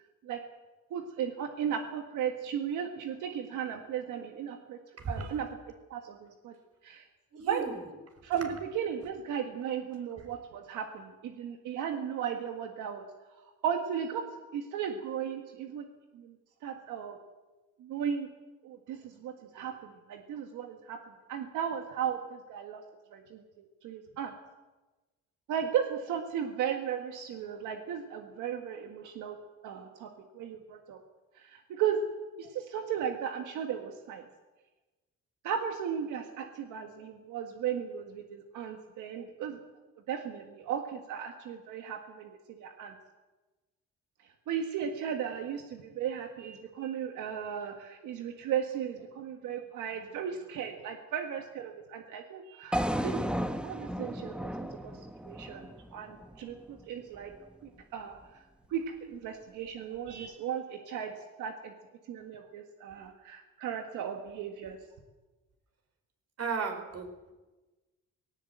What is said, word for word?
like put in un- inappropriate. She will she will take his hand and place them in inappropriate um, inappropriate parts of his body. When You. from the beginning, this guy did not even know what was happening. He didn't. He had no idea what that was until he got. He started growing to even you know, start uh, knowing. Oh, this is what is happening. Like this is what is happening, and that was how this guy lost his virginity to his aunt. Like this is something very very serious. Like this is a very very emotional uh topic where you brought up because you see something like that. I'm sure there was signs that person won't be as active as he was when he was with his aunts then because definitely all kids are actually very happy when they see their aunts. But you see a child that used to be very happy is becoming uh is retracing, is becoming very quiet, very scared, like very, very scared of his auntie. I feel it's very essential put into consideration and to be put into like quick uh quick investigation once this once a child starts exhibiting any of this uh character or behaviors. Ah,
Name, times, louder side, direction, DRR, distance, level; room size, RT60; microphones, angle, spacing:
voice 1, 0.9-4.8 5.1-5.5 5.9-6.5 6.8-7.1 7.4-7.7 8.2-13.1 13.6-14.2 14.5-15.9 16.1-16.3 16.6-17.2 17.8-18.3 18.6-21.0 21.3-22.8 23.1-24.3 25.5-29.4 29.6-31.0 31.4-32.0 32.3-34.3 35.4-39.6 40.1-42.3 42.6-42.9 44.5-53.2 53.6-54.9 55.2-57.3 57.6-58.2 58.7-61.7 62.1-64.8, right 8 dB, 90° right, 4 dB, 1.7 m, -36 dB
voice 2, 7.3-7.7 66.4-67.3, right 5 dB, 55° right, 6 dB, 4.6 m, -35 dB
sound 1, 52.7-56.8, equal, 5° right, 1.1 m, -34 dB
18.5 x 18.5 x 8.0 m, 1.2 s
cardioid pair, 90°, 30 cm